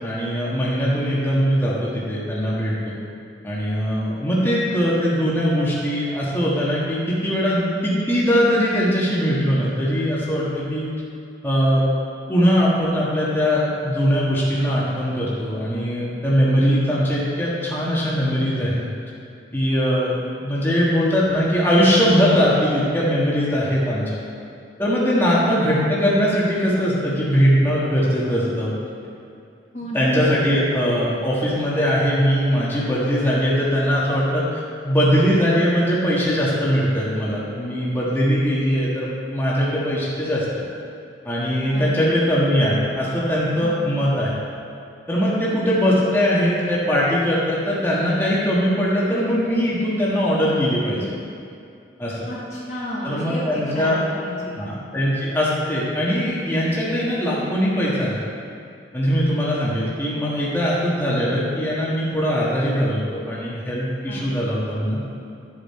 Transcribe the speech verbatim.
आणि अ, महिन्यातून एकदा मी जातो तिथे त्यांना भेटतो आणि अ, मग तेच ते दोन्ही गोष्टी असं होतं ना, की किती वेळा कितीदा जरी त्यांच्याशी भेटलो ना, तरी असं वाटतं, की अ, पुन्हा आपण आपल्या त्या जुन्या गोष्टींना आठवण करतो आणि त्या मेमरीज आमच्या इतक्या छान अशा मेमरीज आहेत, की अ, म्हणजे बोलतात ना, की आयुष्यभर राहतील इतक्या मेमरीज आहेत आमच्या. तर मग ते नातं घट्ट करण्यासाठी कसं असतं, की भेटणं गरजेचं असतं. हो ना. त्यांच्यासाठी अ, ऑफिसमध्ये आहे मी, माझी बदली झाली आहे, तर त्यांना असं वाटतं, बदली झाली आहे म्हणजे पैसे जास्त मिळतायत मला. मी बदली केली आहे, तर माझ्याकडे पैसे जास्त आहेत आणि त्यांच्याकडे बरोबर. कमी आहे, असं त्यांचं मत आहे. तर मग ते कुठे बसले आहेत, काही पार्टी करतायत, तर त्यांना काही कमी पडलं, तर मग मी इथून त्यांना ऑर्डर केली पाहिजे. असं. अच्छा, तर मग अशी अपेक्षा त्यांच्या आहे त्यांची. हां, त्यांची असते आणि यांच्याकडे ना लाखोनी पैसा आहे. म्हणजे मी तुम्हाला सांगेल, की मग एकदा असंच झालेलं, की आहे ना, मी थोडा आजारी झालो होतो आणि हेल्थ इश्यू हां. झाला होता मला.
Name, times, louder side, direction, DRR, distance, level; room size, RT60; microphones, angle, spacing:
voice 1, 0.0-3.0 3.4-10.9 11.4-11.8 12.3-18.8 19.5-20.1 20.4-24.2 24.8-28.7 29.9-40.6 41.2-44.3 45.1-51.1 52.0-52.3 53.0-54.0 54.6-58.2 58.9-65.0, equal, 10° left, -7 dB, 1.6 m, -21 dB
voice 2, 25.2-25.5 29.7-30.1 41.7-42.2 43.6-43.8 45.3-45.5 52.3-54.6 64.1-64.3, left 1 dB, 35° left, -5 dB, 1.6 m, -33 dB
12.5 x 7.2 x 4.4 m, 2.5 s
head